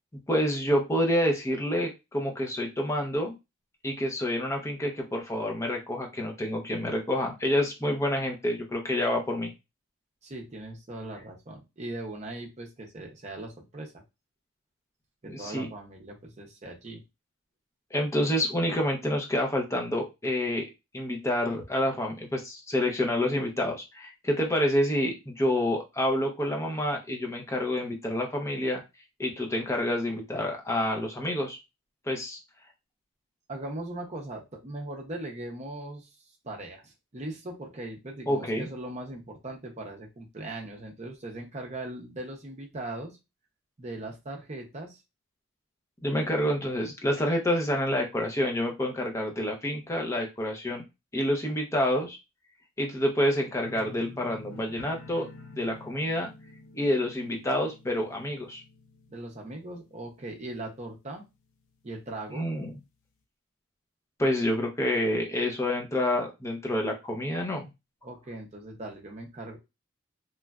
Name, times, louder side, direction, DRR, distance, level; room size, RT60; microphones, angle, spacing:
voice 1, 0.3-3.3 3.8-9.5 15.3-15.7 17.9-20.7 20.9-28.8 29.2-31.6 32.1-32.4 38.3-38.7 46.0-50.8 51.1-52.2 52.8-55.3 55.5-56.3 56.7-58.6 62.3-62.7 64.2-67.7, left 1 dB, 15° left, 1 dB, 0.6 m, -28 dB
voice 2, 10.2-13.9 15.2-17.0 33.5-36.1 36.4-43.2 43.8-45.0 59.1-61.2 61.8-62.5 68.0-69.6, right 2 dB, 35° right, 2 dB, 0.7 m, -39 dB
sound 1, 53.6-60.5 60.8-61.4 61.7-61.8, left 2 dB, 70° left, 0.5 m, -49 dB
3.1 x 2.4 x 2.3 m, 0.24 s
head